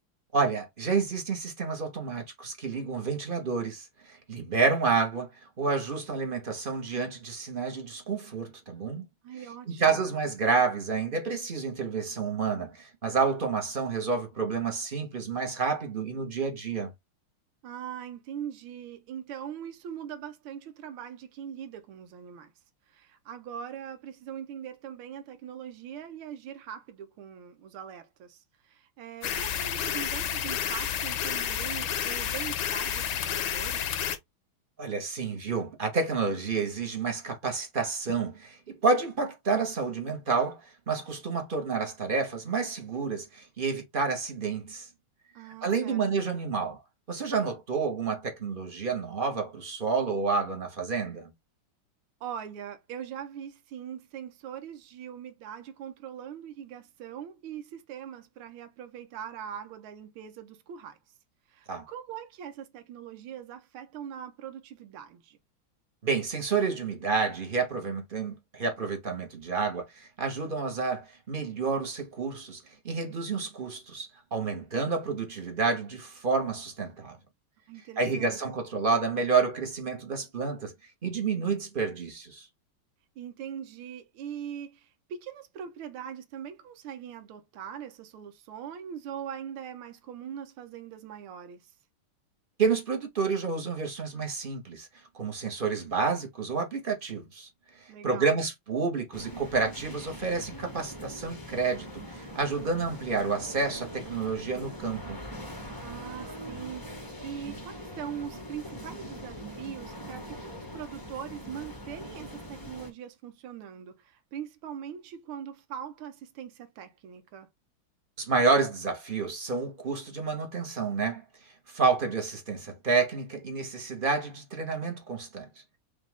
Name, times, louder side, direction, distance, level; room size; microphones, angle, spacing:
voice 1, 0.3-5.3 5.6-9.1 9.7-16.9 34.8-44.9 45.6-46.8 47.1-51.3 61.7-61.9 66.0-77.2 78.0-80.7 81.0-82.4 92.6-94.9 95.1-97.5 97.7-105.2 118.2-121.2 121.7-125.5, right 4 dB, 35° right, 0.9 m, -29 dB
voice 2, 9.2-10.1 17.6-22.5 22.9-34.0 45.3-46.0 52.2-61.0 61.5-65.4 77.7-78.4 83.2-91.7 97.9-98.3 105.8-117.5, right 9 dB, 80° right, 1.7 m, -41 dB
sound 1, 29.2-34.2, left 9 dB, 75° left, 1.6 m, -30 dB
sound 2, 99.1-112.9, equal, 20° left, 0.6 m, -42 dB
5.0 x 2.5 x 3.4 m
omnidirectional pair, 2.4 m